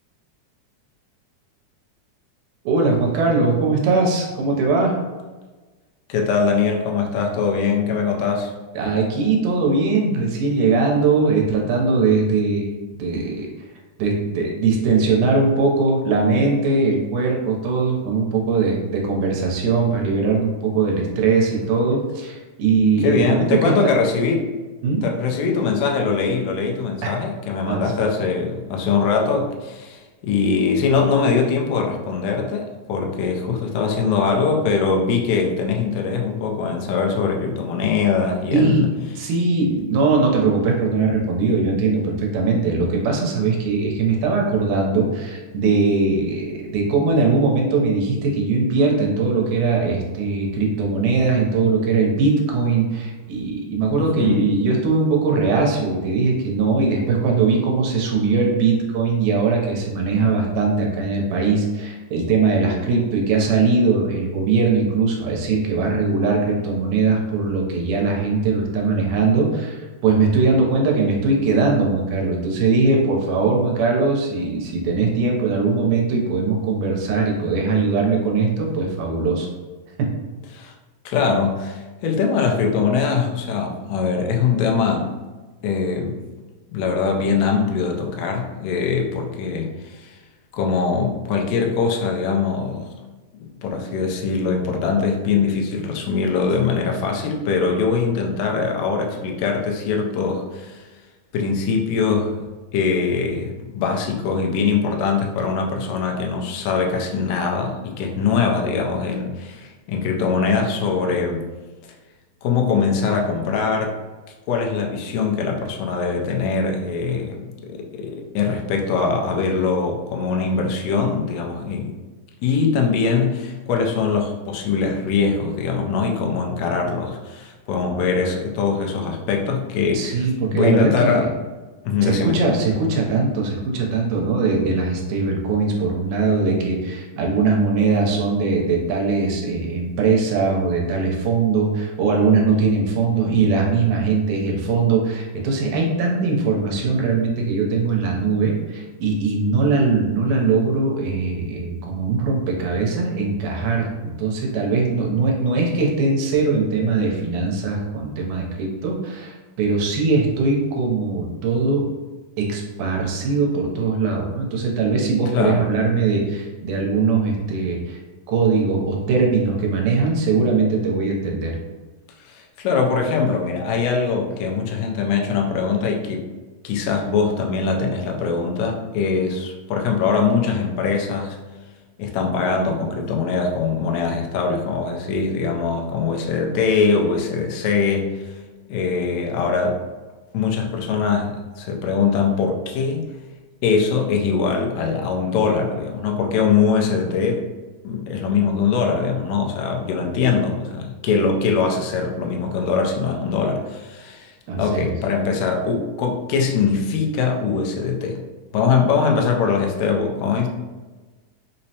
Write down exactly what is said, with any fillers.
Hola Juan Carlos, ¿cómo estás? ¿Cómo te va? ¿Qué tal, Daniel? ¿Cómo estás? ¿Todo bien? ¿Qué me contás? Aquí todo bien, recién llegando, eh, tratando de, de, de, de- de distensionar un poco la mente, el cuerpo, todo, con un poco de, de conversación para liberarme un poco del estrés y todo. Y, Qué y bien. Te justo cuento que quería... recibí, ¿Mm? te- recibí tu mensaje, lo leí, lo leí tu mensaje que me Ah, mandaste sí. hace, hace un rato. Y sí, no, no me dio tiempo de responderte porque justo estaba haciendo algo, pero vi que tenés interés un poco en saber sobre criptomonedas y en... Sí, sí, no, no te preocupes por no haber respondido, yo entiendo perfectamente. Lo que pasa, ¿sabes qué? Es que me estaba acordando de, de cómo en algún momento me dijiste que yo invierto en todo lo que era este, criptomonedas, en todo lo que era el Bitcoin, y, y me acuerdo que Ujú. yo, yo estuve un poco reacio y te dije que no, y después cuando vi cómo se subió el Bitcoin y ahora que se maneja bastante acá en el país el tema de las cripto y que ha salido el gobierno incluso a decir que va a regular criptomonedas por lo que ya la gente lo está manejando, pues me estoy dando cuenta que me estoy quedando, Juan Carlos. Entonces dije, por favor, Juan Carlos, si, si tenés tiempo en algún momento y podemos conversar y podés ayudarme con esto, pues fabuloso. Claro. El tema de las criptomonedas, o sea, a ver, es un tema, eh, la verdad, bien amplio de tocar, eh, porque... como cualquier cosa, digamos, por así decirlo, importante, es bien difícil resumirlo de manera fácil, pero yo voy a intentar ahora explicarte ciertos principios eh, básicos y bien importantes para una persona que no sabe casi nada y que es nueva, digamos, en, en criptomonedas sobre cómo comenzar a comprar, cuál es la visión que la persona debe tener eh, eh, en respecto a, a verlo como una inversión, digamos, y, y también cuáles son los posibles riesgos, digamos, ¿no? Y cómo encararlos. Podemos ver es- todos esos aspectos que Sí, porque voy a la verdad que intentar... Ujú, se decime. escucha, se escucha tanto, se escucha tanto, ¿no? De, de las stablecoins, por un lado, de que algunas monedas son de, de tales eh, empresas o de tales fondos, o algunas no tienen fondos y la misma gente es el fondo. Entonces, hay tanta información realmente que yo tengo en la nube y, y no la, no la logro eh, eh, como un rompecabezas encajar. Entonces, tal vez no, no, no es que esté en cero en tema de finanzas con tema de cripto, pero sí estoy como todo esparcido por todos lados, ¿no? Entonces, tal vez si vos podés Claro. hablarme de, de algunos este, códigos o términos que manejan, seguramente te voy a entender. Claro, por ejemplo, mira, hay algo que mucha gente me ha hecho una pregunta y que quizás vos también la tenés la pregunta, es, por ejemplo, ahora muchas empresas están pagando con criptomonedas, con monedas estables, como vos decís, digamos, con U S D T o U S D C. Eh, ahora muchas personas se preguntan por qué eso es igual al- a, un dólar, digamos, ¿no? ¿Por qué un U S D T es lo mismo que un dólar, digamos, ¿no? O sea, yo no entiendo, o sea, ¿qué lo, qué lo hace ser lo mismo que un dólar si no es un dólar? Ok, Así es. para empezar, u- co- ¿qué significa U S D T? Vamos a, vamos a empezar por las stablecoins.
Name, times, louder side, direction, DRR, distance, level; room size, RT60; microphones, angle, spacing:
voice 1, 2.7-5.0 8.7-12.7 13.0-13.5 14.0-23.9 24.8-25.0 27.7-27.8 38.5-38.9 39.2-79.5 80.0-80.1 129.9-131.3 132.0-161.9 162.4-168.0 168.3-171.6 204.5-204.9, right 4 dB, 85° right, 0 dB, 2.2 m, -20 dB
voice 2, 6.1-8.5 23.0-24.5 25.0-38.9 54.0-54.4 80.5-80.7 81.0-85.1 85.6-86.2 86.7-90.2 90.5-92.9 93.4-100.8 101.3-102.3 102.7-111.5 112.4-113.9 114.5-121.9 122.4-130.3 130.5-131.3 131.8-132.4 165.3-165.6 172.2-176.3 176.6-181.4 182.0-188.4 188.7-189.8 190.3-193.1 193.6-197.4 197.8-208.2 208.5-210.5, left 5 dB, 80° left, 1 dB, 1.7 m, -22 dB
5.3 x 2.0 x 2.7 m, 1.2 s
omnidirectional pair, 3.6 m